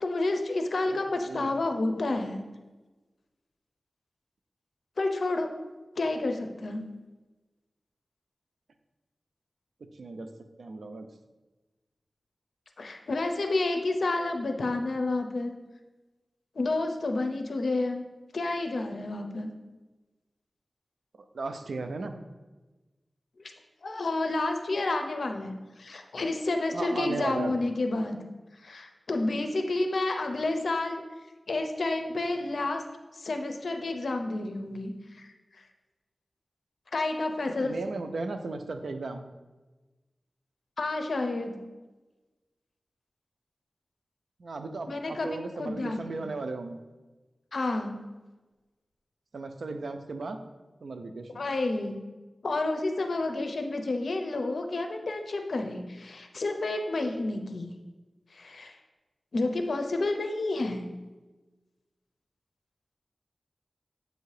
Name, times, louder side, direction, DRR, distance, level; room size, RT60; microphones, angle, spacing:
voice 1, 0.0-2.4 5.0-5.5 6.0-6.8 12.8-15.5 16.6-18.0 18.3-19.5 23.8-28.2 28.6-31.0 31.5-32.8 33.1-35.3 36.9-37.8 40.8-41.5 44.9-45.3 45.6-46.2 47.5-48.0 51.4-52.0 52.4-57.7 58.3-58.8 59.3-60.9, left 2 dB, 75° left, 5 dB, 0.6 m, -30 dB
voice 2, 0.9-1.5 9.9-10.3 10.6-11.1 21.2-22.1 26.7-27.6 37.5-39.3 44.4-46.8 49.3-50.4 50.8-51.5, right 3 dB, 85° right, 7 dB, 0.5 m, -36 dB
7.6 x 2.8 x 4.8 m, 1.2 s
wide cardioid pair, 65°, 0 cm